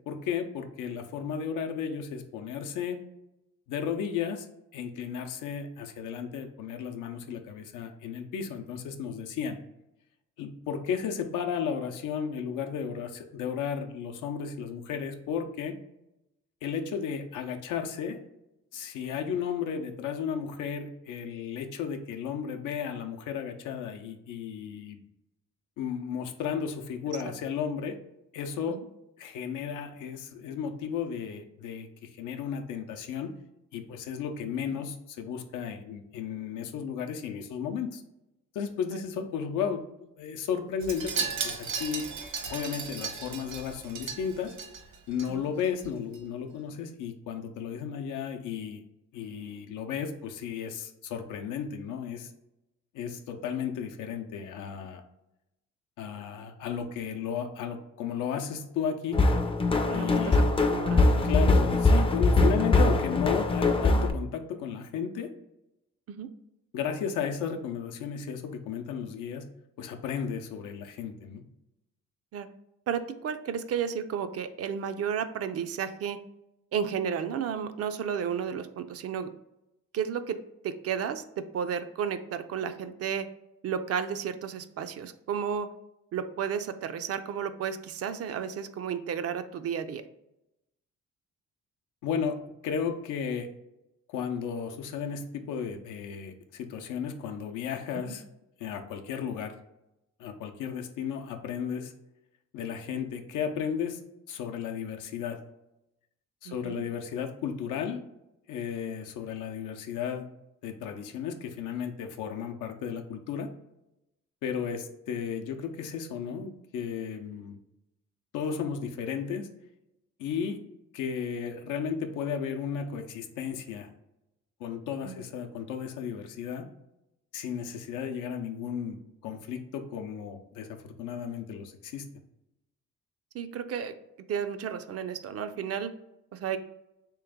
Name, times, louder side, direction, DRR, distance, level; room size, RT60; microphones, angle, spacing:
voice 1, 0.1-3.0 3.7-4.5 4.7-9.6 10.4-15.7 16.6-18.2 18.7-25.0 25.8-28.0 28.3-28.8 29.2-33.3 33.7-38.0 38.5-42.1 42.5-44.5 45.1-48.8 49.1-52.3 52.9-55.0 56.0-59.2 59.9-60.4 61.2-65.3 66.7-69.5 69.8-71.4 92.0-93.5 94.1-98.2 98.6-99.6 100.2-101.9 102.5-104.0 104.3-105.4 106.4-108.0 108.5-110.3 110.6-113.5 114.4-117.6 118.3-119.5 120.2-120.6 120.9-123.9 124.6-126.7 127.3-132.1, left 7 dB, 90° left, 5 dB, 0.6 m, -34 dB
Wind chime, 40.8-45.3 45.6-45.9 46.1-46.2, right 5 dB, 70° right, 1.0 m, -35 dB
sound 1, 59.1-64.1, left 2 dB, 20° left, 0.4 m, -22 dB
voice 2, 59.9-60.4 60.7-61.3 66.1-66.3 72.3-72.5 72.9-76.2 76.7-79.3 79.9-80.4 80.6-83.3 83.6-85.7 86.1-90.0 98.0-98.1 106.5-106.9 125.0-125.2 133.3-134.0 134.3-135.9 136.3-136.6, right 7 dB, 55° right, 10 dB, 0.4 m, -33 dB
3.3 x 3.0 x 3.5 m, 0.88 s
cardioid pair, 90°, 30 cm